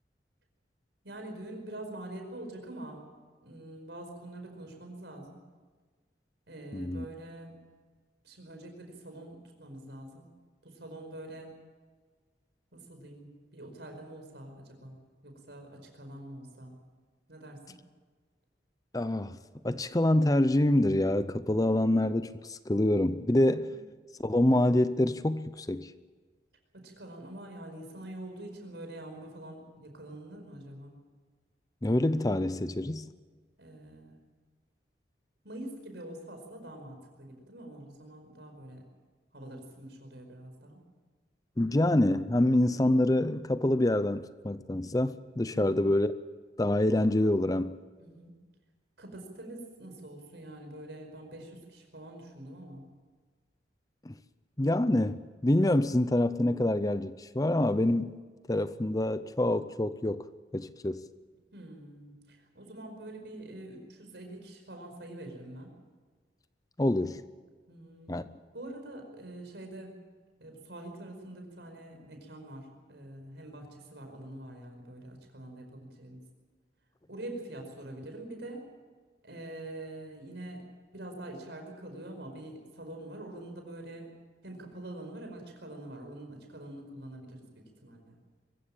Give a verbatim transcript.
Yani düğün biraz maliyetli olacak ama ım, bazı konularda konuşmamız lazım. Hı Ee, hı. böyle şimdi öncelikle bir salon tutmamız lazım. Bu salon böyle nasıl diyeyim bir otelde mi olsa acaba yoksa açık alan mı olsa ne dersin? Ah, açık alan tercihimdir ya. Kapalı alanlarda çok sıkılıyorum. Bir de salon maliyetleri çok yüksek. Açık alan ama yani Nisan ayı olduğu için böyle yağmura falan yakalanılır mı acaba? Ya öyle bir tarih seçeriz. Ee, Mayıs gibi olsa aslında daha mantıklı gibi değil mi? O zaman daha böyle havalar ısınmış oluyor biraz daha. Yani hem insanları kapalı bir yerden tutmaktansa dışarıda böyle daha eğlenceli olur hem. Hı hı. Kapasitemiz nasıl olsun yani böyle ben beş yüz kişi falan düşündüm ama. Yani bilmiyorum sizin tarafta ne kadar gelecek kişi var ama benim tarafımda çok çok yok açıkçası. Hmm. O zaman böyle bir e, üç yüz elli kişi falan sayı veririm ben. Olur. Hmm. Yani, Bu arada e, şeyde e, bu sahil tarafında bir tane mekan var. E, hem bahçesi var, alanı var yani böyle açık alanda yapabileceğimiz. Oraya bir fiyat sorabilirim. Bir de e, yine biraz daha içeride kalıyor ama bir salon var. Oranın da böyle hem kapalı alanı var hem açık alanı var. Oranın açık alanını kullanabiliriz büyük ihtimalle.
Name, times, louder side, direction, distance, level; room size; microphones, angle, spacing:
voice 1, 1.0-3.0 3.4-5.4 6.5-7.6 8.2-10.2 10.6-11.5 12.7-16.7 17.3-17.6 23.7-23.8 26.7-30.9 33.6-34.2 35.4-38.8 39.3-40.8 45.5-45.8 48.0-48.3 49.0-52.8 61.5-65.7 67.7-68.2 68.5-69.9 70.4-76.2 77.1-78.6 79.2-80.6 80.9-84.1 84.4-88.1, right 1 dB, 80° right, 5.1 m, -45 dB
voice 2, 6.7-7.0 18.9-19.4 19.6-23.7 24.2-25.9 31.8-33.0 41.6-46.1 46.6-47.8 54.0-54.1 54.6-58.1 58.5-61.0 66.8-67.2 68.1-68.2, left 1 dB, 20° left, 0.6 m, -26 dB
23.0 x 15.5 x 8.8 m
head